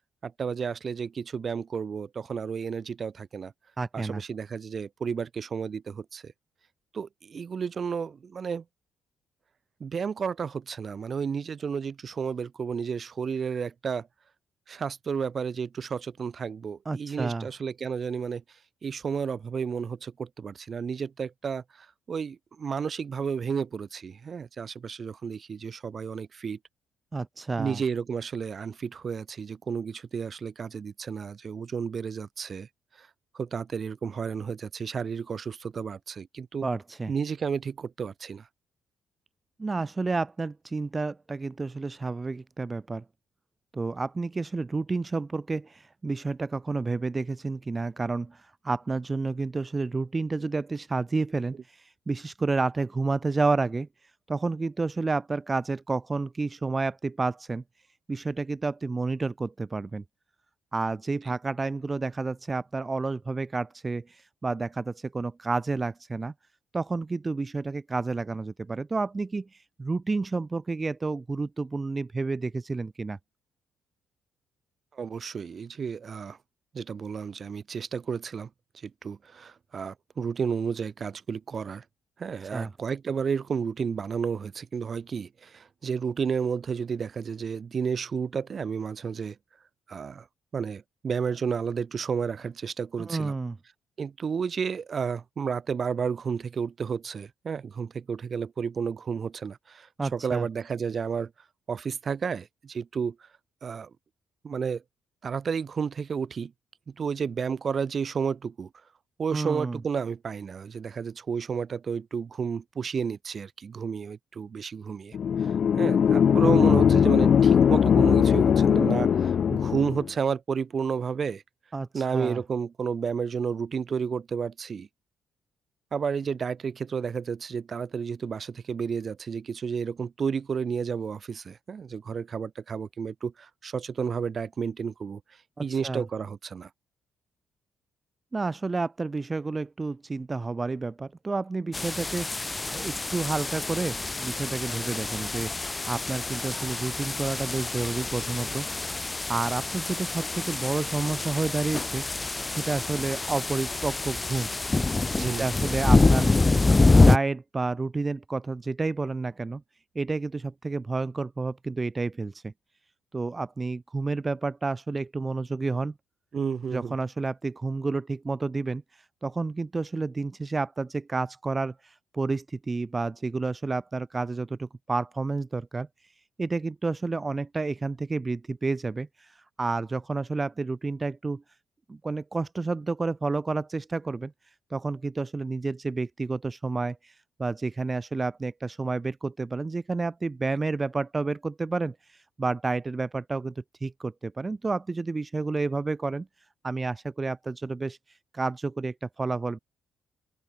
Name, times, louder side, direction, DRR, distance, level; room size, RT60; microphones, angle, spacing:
voice 1, 0.2-3.5 3.9-6.3 6.9-8.6 9.8-14.1 14.7-18.4 18.8-26.6 27.6-32.7 33.0-33.1 33.3-36.7 37.1-38.5 74.9-76.4 76.7-78.5 78.8-81.8 82.2-89.4 89.9-90.3 90.5-93.4 94.0-101.3 101.7-103.3 103.6-103.9 104.4-104.8 105.2-106.5 106.9-108.7 109.2-121.4 121.9-124.9 125.9-135.2 135.6-136.7 155.2-155.4 166.3-166.9, right 6 dB, 45° right, 1.5 m, -32 dB
voice 2, 3.8-4.2 16.9-17.5 27.1-27.8 36.6-37.1 39.6-43.0 43.7-57.6 58.1-60.0 60.7-66.3 66.7-73.2 82.5-82.7 93.1-93.6 100.0-100.5 109.3-109.8 121.7-122.4 135.6-136.0 138.3-154.5 155.2-156.5 156.8-159.6 159.9-162.5 163.1-165.9 166.7-175.9 176.4-181.4 181.9-196.3 196.6-199.6, right 3 dB, 25° right, 0.8 m, -30 dB
sound 1, 115.1-120.1, left 7 dB, 55° left, 0.8 m, -20 dB
sound 2, 141.7-157.2, left 3 dB, 20° left, 1.3 m, -26 dB
open air
cardioid pair, 90°, 0 cm